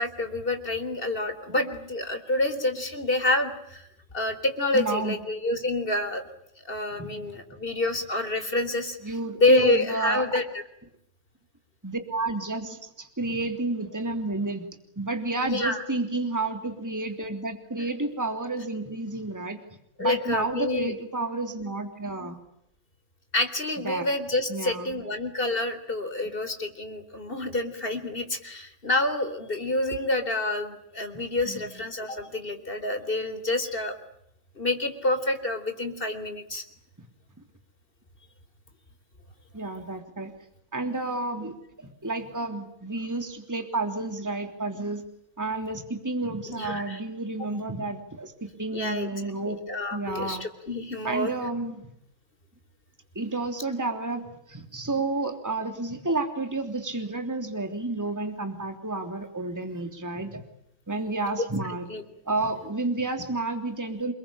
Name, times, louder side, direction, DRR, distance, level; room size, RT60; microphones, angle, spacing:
voice 1, 0.0-3.9 4.1-6.2 6.6-9.0 9.3-10.4 15.4-15.8 20.0-20.9 23.3-33.9 34.6-36.6 46.5-47.0 48.7-49.1 49.5-51.3 61.4-61.5 61.9-62.0, left 2 dB, 25° left, 8 dB, 4.0 m, -28 dB
voice 2, 4.7-5.2 6.9-7.4 9.0-10.4 11.8-14.7 15.0-19.6 20.0-22.4 23.8-24.1 24.5-25.0 31.4-31.7 37.0-37.1 39.5-40.3 40.7-41.5 41.8-45.0 45.4-49.6 49.9-50.5 51.0-51.9 53.1-60.4 60.9-61.9 62.2-64.1, right 2 dB, 10° right, 6 dB, 3.2 m, -31 dB
29.0 x 21.5 x 8.8 m, 0.77 s
omnidirectional pair, 2.2 m